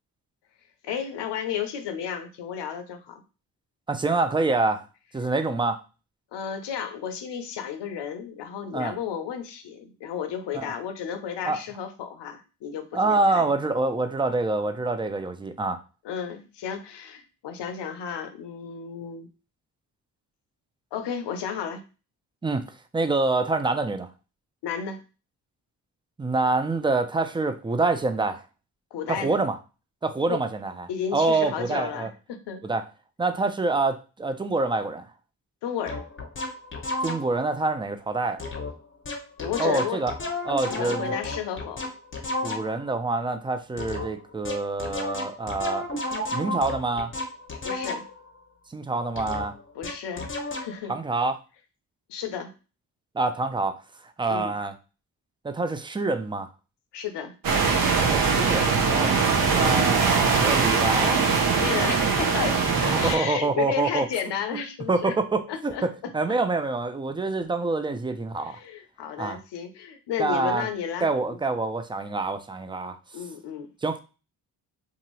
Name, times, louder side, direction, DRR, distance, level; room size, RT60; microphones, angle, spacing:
voice 1, 0.8-3.2 6.3-13.5 16.0-19.3 20.9-21.8 24.6-25.0 28.9-29.4 30.3-30.4 30.9-32.6 35.6-36.0 39.4-40.0 40.7-41.9 47.6-48.0 49.7-50.3 50.6-51.0 52.1-52.5 54.3-54.6 56.9-57.3 61.6-65.2 65.5-66.1 68.4-71.4 73.1-73.7, left 8 dB, 70° left, 8 dB, 0.6 m, -33 dB
voice 2, 3.9-4.8 5.1-5.8 8.7-8.9 10.5-10.7 11.4-11.6 12.9-15.8 22.4-22.6 22.9-24.1 26.2-28.4 29.1-29.6 30.0-32.1 32.6-32.9 33.2-35.1 37.0-38.4 39.6-40.1 40.4-41.1 42.4-45.9 46.3-47.1 48.7-49.6 50.9-51.4 53.1-53.8 54.2-54.7 55.4-56.5 58.0-59.2 59.5-61.2 62.8-64.1 64.9-65.7 66.1-68.6 69.2-69.4 70.2-70.7 71.0-73.0 73.8-74.0, right 3 dB, 10° right, 9 dB, 0.4 m, -26 dB
sound 1, 35.9-37.5 38.4-38.7 39.0-42.9 43.8-48.3 49.2-50.8, left 2 dB, 30° left, 0.8 m, -32 dB
sound 2, 57.4-63.1, right 5 dB, 50° right, 0.8 m, -22 dB
2.6 x 2.4 x 3.0 m, 0.32 s
supercardioid pair, 45°, 43 cm